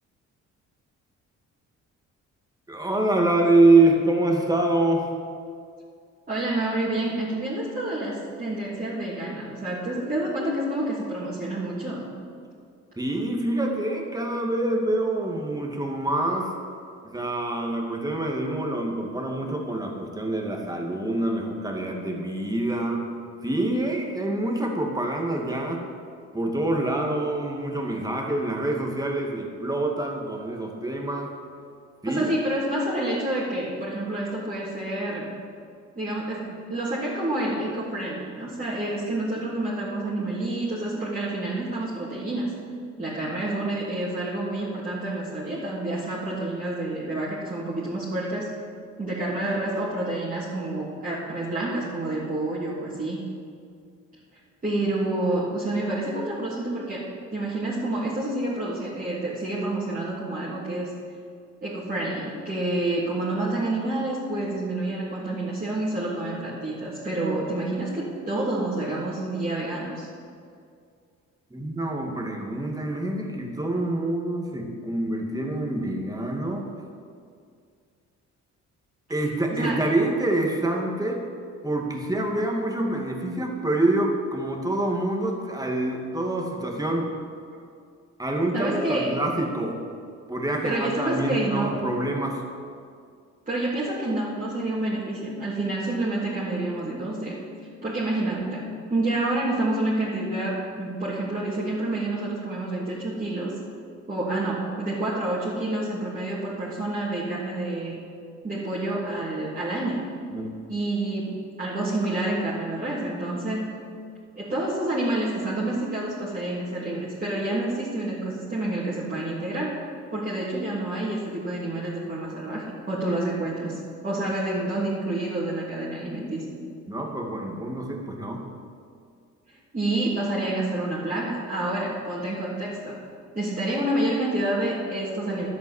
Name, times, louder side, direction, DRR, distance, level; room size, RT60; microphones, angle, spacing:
voice 1, 2.7-5.1 13.0-16.5 17.0-23.1 23.4-25.8 26.3-31.3 32.0-32.3 71.5-76.7 79.1-81.2 81.6-87.1 88.2-89.8 90.3-92.4 110.3-110.5 126.9-128.5, right 2 dB, 10° right, 0 dB, 2.3 m, -26 dB
voice 2, 6.3-12.1 32.0-35.3 36.0-42.5 43.0-48.5 49.0-53.2 54.6-60.9 61.6-70.1 79.5-79.9 88.5-89.2 90.6-91.8 93.5-97.4 97.8-103.5 104.1-108.0 108.4-110.1 110.7-113.7 114.3-119.8 120.1-126.5 129.5-133.0 133.3-135.5, right 1 dB, 30° right, -8 dB, 3.1 m, -28 dB
11.0 x 8.6 x 8.2 m, 2.3 s
cardioid pair, 90°, 30 cm